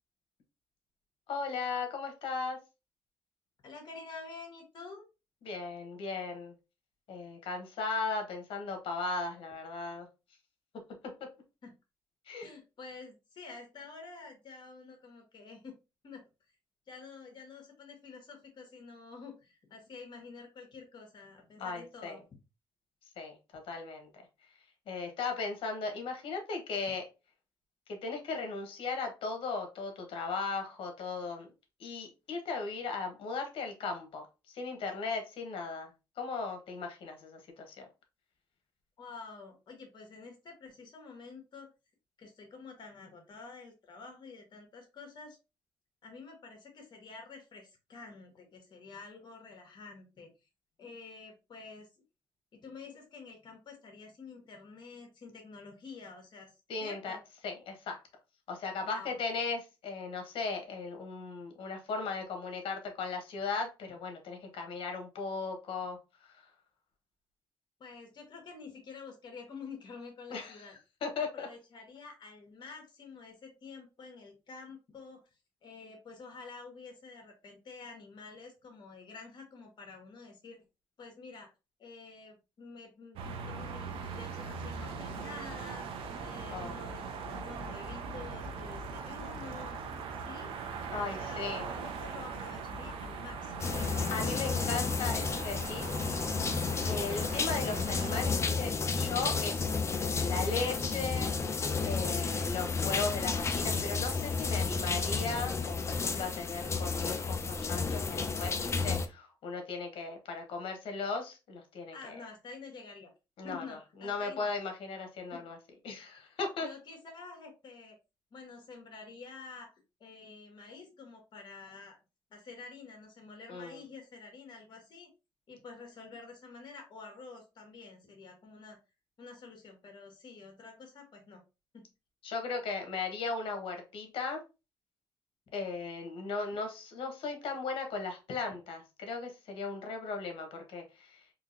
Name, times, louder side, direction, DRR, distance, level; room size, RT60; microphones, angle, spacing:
voice 1, 1.3-2.6 5.4-6.5 7.1-10.1 12.3-12.5 21.6-22.2 23.2-24.1 24.9-27.0 27.9-31.5 31.8-35.9 36.2-37.8 56.7-57.2 57.4-58.0 58.5-66.4 70.3-70.7 71.0-71.5 86.4-86.8 90.9-91.7 93.8-95.9 96.8-101.3 101.8-112.1 113.4-115.6 115.8-116.7 123.5-123.8 132.2-134.4 135.5-141.3, left 4 dB, 75° left, 5 dB, 1.2 m, -37 dB
voice 2, 3.6-5.0 11.6-11.7 12.4-15.7 16.0-16.2 16.9-22.2 39.0-41.7 42.2-45.4 46.0-50.3 50.8-51.9 52.5-56.5 56.8-57.2 58.8-59.1 67.8-70.8 71.2-75.3 75.6-80.6 81.0-81.5 81.8-85.9 86.2-89.8 90.1-90.5 90.9-93.8 111.9-113.1 113.4-114.5 114.9-115.0 115.3-115.4 116.6-118.0 118.3-119.7 120.0-122.0 122.3-125.1 125.5-128.8 129.2-131.4 131.7-131.8, left 4 dB, 55° left, 3 dB, 1.5 m, -49 dB
sound 1, 83.1-98.3, right 5 dB, 90° right, 0.6 m, -40 dB
sound 2, 93.6-109.1, left 4 dB, 30° left, 0.5 m, -32 dB
3.8 x 2.9 x 2.7 m, 0.28 s
cardioid pair, 100°, 9 cm